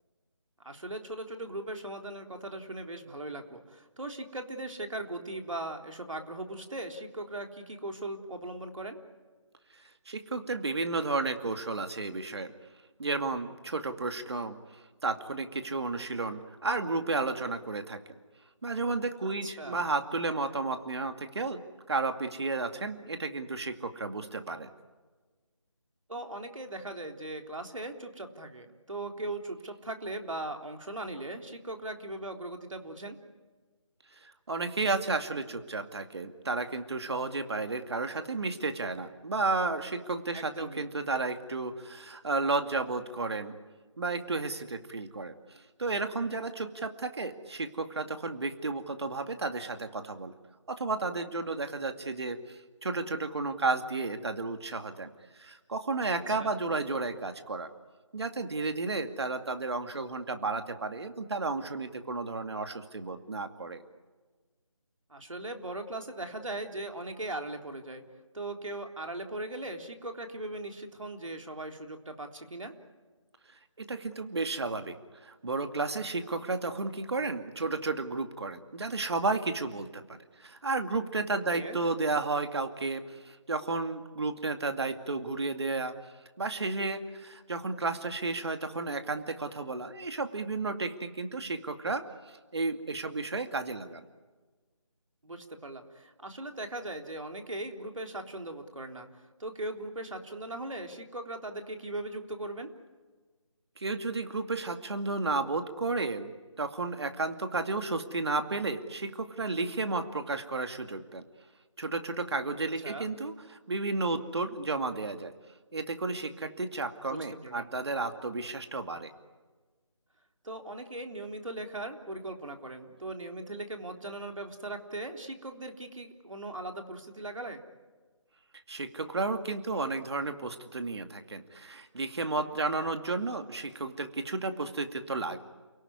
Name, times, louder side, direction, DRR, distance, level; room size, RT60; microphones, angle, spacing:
voice 1, 0.6-9.0 19.4-19.8 26.1-33.2 40.3-40.9 56.3-56.6 65.1-68.0 68.3-72.7 81.5-81.8 95.2-102.7 112.8-113.1 117.4-117.7 120.4-127.6, right 2 dB, 80° right, 4 dB, 3.7 m, -39 dB
voice 2, 9.8-12.5 13.0-14.6 15.0-18.0 18.6-21.6 21.9-24.7 34.2-43.6 44.0-50.3 50.7-55.1 55.4-57.7 58.1-63.8 73.8-75.0 75.2-86.0 86.4-94.0 103.8-106.3 106.6-111.2 111.8-115.3 115.7-119.1 128.7-135.4, right 3 dB, 55° right, 7 dB, 2.3 m, -32 dB
29.5 x 18.0 x 9.8 m, 1.4 s
figure-of-eight pair, 165°, 16 cm